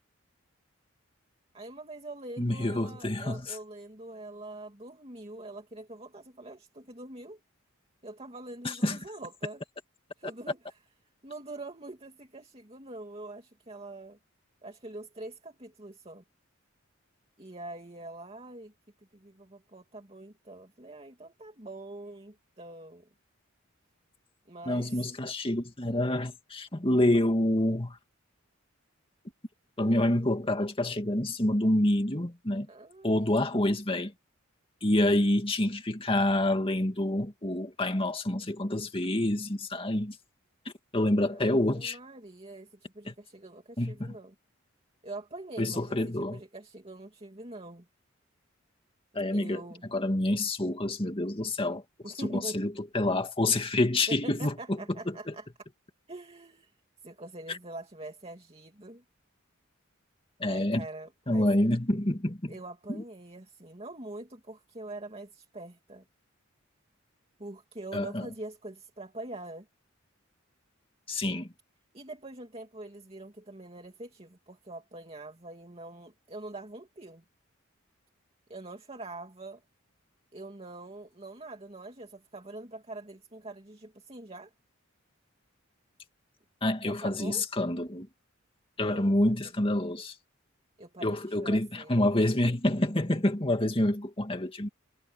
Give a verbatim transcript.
Aí uma vez eu Meu lendo, eu, Deus. eu lendo, ela dormiu. Ela queria que eu voltasse. Eu falei, oxe, tu que dormiu? Eu tava lendo em voz alta. Não durou muito esse castigo, não. Eu acho que ela. Acho que eu li uns três capítulos só. E aí ela, ai, que pipipi, papapó, tá bom então. Eu falei, ah, então tá bom, então. Não, os meus Mas. castigos era ler o. A minha mãe me colocava de castigando em cima do milho, né? Ou do Ah, arroz, velho. E aí tinha que ficar lendo o Pai Nosso não sei quantas vezes. Ai, eu lembro até Ave hoje. Maria, esse tipo de castigo eu nunca tive, não. Eu apanhei, Foi mas esse tipo sofredor. de castigo eu não tive, não. Aí, amiga, Eu. agora minhas surras, meu Deus do céu. Se o conselho tutelar fosse efetivo. Se o conselho tutelar tivesse agido. Ai, É, cara, mas mãe. eu apanhei, assim. Não muito porque eu era mais esperta. Porque eu não Aham. fazia as coisas pra apanhar, né? Sim. E depois de um tempo eles viram que também não era efetivo, porque eu apanhava e não. Eu não dava um pio. Eu não chorava, eu não. Não nada, eu não agia. Eu só ficava olhando pra cara deles com cara de tipo assim, já? Ah, Já eu fazia acabou? escândalo. Eu era Não, muito escandaloso. eu Eu, parei de eu chorar gritei. assim. Uma vez minha, uma vez minha mãe ficou com raiva de mim.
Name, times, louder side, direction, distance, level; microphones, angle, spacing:
voice 1, 1.5-7.4 8.0-9.6 10.2-10.8 11.2-14.2 14.6-16.2 17.4-18.7 19.1-23.1 24.5-25.1 32.7-33.3 41.3-44.3 45.0-47.9 49.3-49.8 52.0-52.7 54.1-55.5 56.1-56.7 57.0-59.0 60.4-61.5 62.5-66.0 67.4-69.7 71.9-77.2 78.5-79.6 80.3-84.5 86.8-87.4 88.8-89.5 90.8-91.9, right 2 dB, 30° right, 2.7 m, -44 dB
voice 2, 2.4-3.4 8.6-9.0 24.7-28.0 29.8-32.7 33.0-34.1 34.8-40.2 40.9-42.0 43.1-43.2 43.8-44.2 45.6-46.4 49.1-49.6 49.9-51.8 52.2-54.5 55.1-55.2 60.4-60.8 61.3-62.5 62.9-63.0 67.9-68.3 71.1-71.5 86.6-88.1 88.8-90.1 91.0-94.7, left 1 dB, 25° left, 2.4 m, -27 dB
head